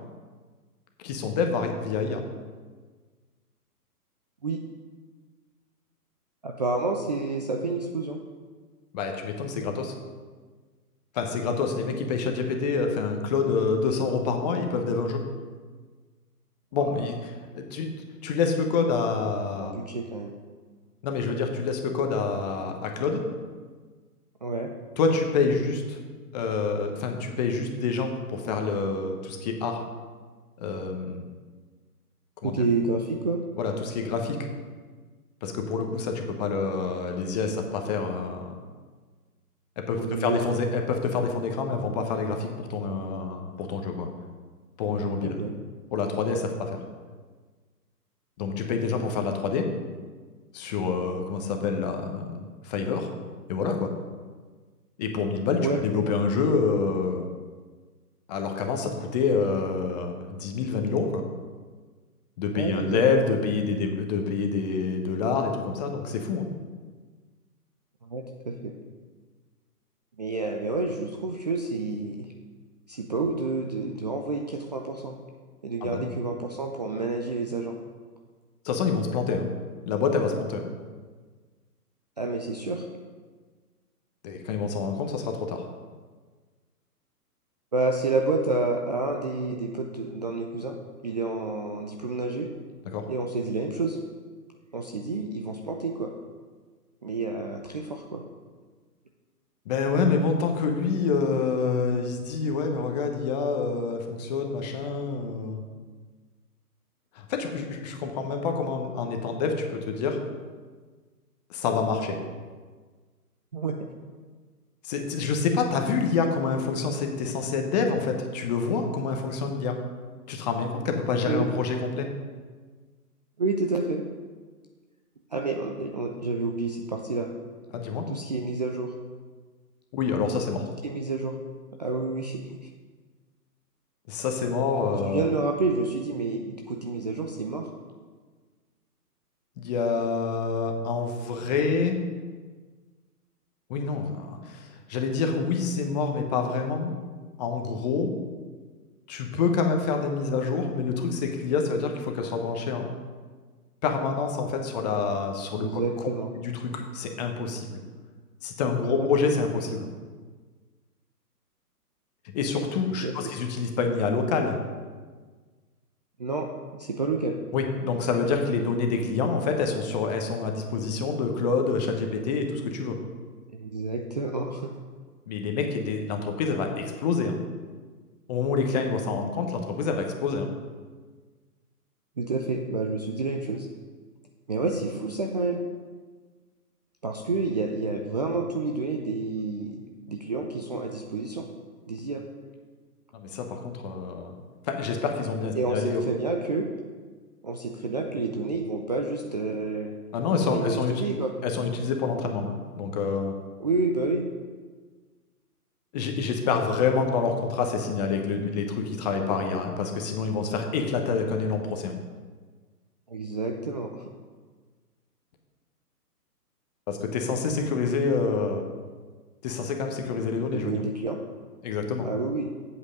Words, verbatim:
qui sont dev vari via I A. Oui. Apparemment, c'est ça fait une explosion. Bah, tu m'étonnes, c'est gratos. Enfin, c'est gratos. Les mecs qui payent ChatGPT, heu, enfin Claude, heu, deux cents euros par mois, ils peuvent dev un jeu. Bon, mais tu tu laisses le code à Budget quand même. non, mais je veux dire, tu laisses le code à à Claude. Ouais. Toi, tu payes juste, heu, enfin, tu payes juste des gens pour faire le tout ce qui est art, hem, comment dire? Côté graphique, quoi. Voilà, tout ce qui est graphique, parce que pour le coup, ça, tu peux pas le les I A, elles savent pas faire, heu, elles peuvent te faire des fonds é elles peuvent te faire des fonds d'écran, mais elles vont pas faire les graphiques pour ton, heu, pour ton jeu, quoi. Pour un jeu mobile. OK. Pour la trois D, elles savent pas faire. Donc tu payes des gens pour faire de la trois D sur, heu, comment ça s'appelle là? Fiverr et voilà, quoi. Et pour mille balles, tu peux Ouais. développer un jeu, heu, alors qu'avant ça te coûtait, heu, dix mille-vingt mille euros, quoi. De payer Ouais, un c'est ça. dev, de payer des dév de payer des de l'art, des trucs comme ça, donc c'est fou, hein. Ouais, tout à fait. Mais heu, mais ouais, je trouve que c'est c'est pas ouf de de de renvoyer quatre-vingts pour cent et de Ah bah garder que non. vingt pour cent pour manager les agents. De toute façon, ils vont se planter, hein. La boîte, elle va se planter, hein. Ah mais c'est sûr. Et quand ils vont s'en rendre compte, ça sera trop tard. Bah, c'est la boîte à à un des des potes de d'un de mes cousins. Il est en diplôme d'ingé et D'accord? on s'est dit la même chose. On s'est dit: «Ils vont se planter, quoi». Mais heu, très fort, quoi. Ben ouais, mais bon, tant que lui, heu, il se dit: «Ouais, mais regarde, l'I A, heu, elle fonctionne, machin», heu. En fait, je je je comprends même pas comment en étant dev, tu peux te dire: «Ça va marcher». Ouais. C'est c'est je sais pas, tu as vu l'I A comment elle fonctionne? C'est tu es censé être dev, en fait, tu le vois comment elle fonctionne l'I A? Tu te rends bien compte qu'elle peut pas gérer un Oui. projet complet? Oui, tout à fait. Ah mais on et on j'avais oublié cette partie-là. Ah, Tout ce dis-moi? qui est mise à jour. Oui, alors ça, c'est Tout ce qui est mort. mise à jour. Ah oui, oui. Ça, c'est mort, Tu viens de me heu, rappeler, je me suis dit: «Mais côté mise à jour, c'est mort». il y a en vrai oui, non, enfin, j'allais dire: «Oui, c'est mort», mais pas vraiment. En gros, tu peux quand même faire des mises à jour, mais le truc, c'est que l'I A, ça veut dire qu'il faut qu'elle soit branchée en permanence, en fait, sur la sur le code complet Exactement. du truc. C'est impossible. Si tu as un gros projet, c'est impossible. Et surtout, je Tout à suppose fait. qu'ils utilisent pas une I A locale? Non, c'est pas local. Oui, donc ça veut dire que les données des clients, en fait, elles sont sur elles sont à disposition de Claude, ChatGPT et tout ce que tu veux. Exactement. Mais les mecs et des l'entreprise, elle va exploser, hein. Au moment où les clients, ils vont s'en rendre compte, l'entreprise, elle va exploser, hein. Tout à fait. Bah, je me suis dit la même chose. Mais ouais, c'est fou ça quand même. Parce qu'il y a il y a vraiment tous les données des des clients qui sont à disposition des I A. Non, mais ça, par contre, heu, enfin, j'espère qu'ils ont bien Et on sait très bien que on sait très bien que les données, ils vont pas juste, heu, Ah non, elles sont ils elles vont sont stocker, uti quoi. elles sont utilisées pour l'entraînement, hein, donc heu, Oui, oui, bah, oui. j'e j'espère vraiment que dans leur contrat, c'est signalé que le les trucs, ils travaillent par I A, hein, parce que sinon ils vont se faire éclater avec un énorme procès, hein. Exactement. Parce que tu es censé sécuriser, heu, tu es censé quand même sécuriser les données, Les je veux données dire. des clients? Exactement. Ah oui, oui.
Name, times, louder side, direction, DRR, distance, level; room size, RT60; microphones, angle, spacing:
voice 1, 1.0-2.2 8.9-9.9 11.1-15.2 16.7-17.9 18.2-19.8 21.0-23.2 25.0-26.0 26.3-29.8 30.6-31.2 32.4-32.6 33.6-34.5 35.4-38.6 39.8-44.1 44.8-45.4 45.9-46.8 48.4-49.7 50.5-52.4 52.6-53.1 53.5-53.9 55.0-57.3 58.3-61.2 62.4-66.5 75.8-76.1 78.6-79.5 79.8-80.7 84.2-85.6 92.9-93.0 99.7-105.6 107.2-110.2 111.5-112.2 114.8-119.8 120.3-122.1 127.7-128.1 129.9-130.7 134.1-135.3 139.6-142.0 143.7-146.9 147.4-148.1 149.1-152.9 153.8-155.8 156.3-157.8 158.4-159.9 162.2-164.6 167.5-173.0 175.3-177.4 178.3-180.5 193.1-194.3 194.7-196.1 200.1-200.9 201.4-203.3 205.9-211.9 216.9-218.7 219.4-220.8 221.6-222.1, left 5 dB, 25° left, 4 dB, 1.0 m, -27 dB
voice 2, 6.4-8.2 19.6-20.3 24.4-24.7 32.4-33.4 39.9-40.4 45.2-45.6 55.6-55.8 62.5-63.3 68.0-68.7 70.2-72.3 72.9-75.2 75.6-77.8 82.2-82.8 87.7-90.8 91.0-92.5 93.1-94.0 94.7-96.1 97.0-98.2 113.5-113.7 121.1-121.5 123.4-124.0 125.3-127.3 128.1-128.9 130.8-131.3 131.8-132.4 135.1-137.7 155.5-156.3 159.0-159.1 163.0-163.3 166.2-166.5 166.7-167.4 173.5-174.7 182.2-183.7 184.5-185.6 187.0-189.8 190.1-191.5 191.9-192.2 195.6-196.7 197.4-199.9 200.5-201.3 203.6-204.2 213.1-214.0 220.5-221.2 222.0-222.5, right 3 dB, 30° right, 2 dB, 0.4 m, -29 dB
8.1 x 8.0 x 5.2 m, 1.4 s
figure-of-eight pair, 135°, 47 cm